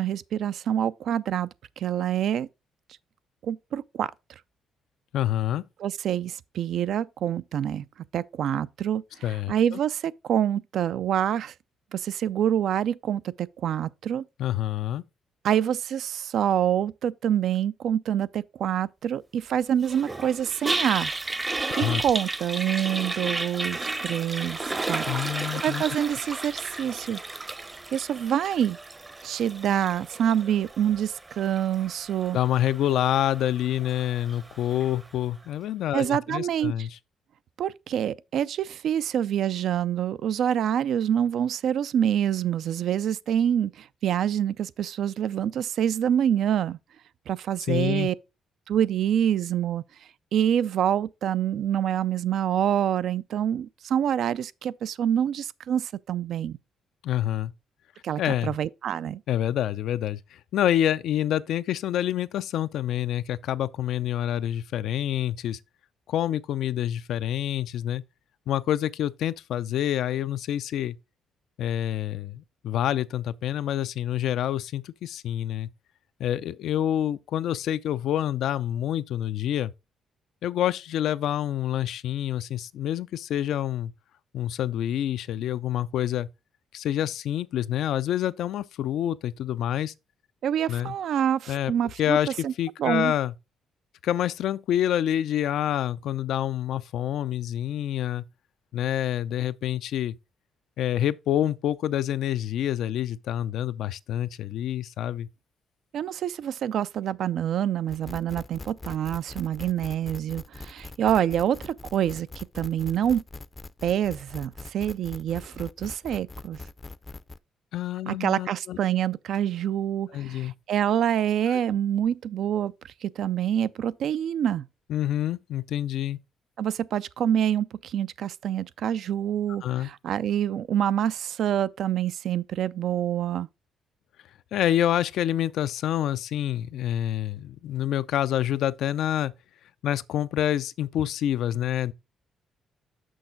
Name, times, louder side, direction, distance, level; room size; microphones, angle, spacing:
voice 1, 0.0-1.5 1.8-2.5 3.4-4.1 5.8-7.8 8.1-9.0 9.5-11.5 11.9-14.3 15.4-21.1 21.8-24.6 24.9-25.0 25.6-27.2 27.9-28.8 29.2-32.4 35.9-36.9 37.6-46.8 47.3-48.1 48.7-49.8 50.3-56.6 58.0-59.2 90.4-92.2 92.4-92.5 92.8-93.1 105.9-113.2 113.8-116.6 118.1-122.7 123.0-124.6 126.6-133.5, right 10 dB, 70° right, 0.4 m, -26 dB
voice 2, 5.1-5.6 9.2-9.8 14.4-15.0 21.7-22.0 25.1-25.8 32.3-37.0 47.7-48.1 57.0-57.5 58.2-58.6 59.3-65.6 66.1-68.0 68.5-71.0 71.6-75.7 76.2-79.7 80.4-83.9 84.3-86.3 86.7-89.9 90.7-90.9 91.5-91.7 92.0-93.3 94.0-98.3 98.7-100.2 100.8-105.3 117.7-118.8 120.1-120.5 121.5-121.6 124.9-126.2 129.6-129.9 134.5-139.3 139.8-141.9, left 11 dB, 80° left, 0.4 m, -27 dB
Toilet flush, 19.8-35.0, right 2 dB, 20° right, 0.6 m, -33 dB
sound 1, 107.9-117.4, left 3 dB, 20° left, 0.5 m, -42 dB
6.3 x 5.8 x 3.8 m
cardioid pair, 90°, 0 cm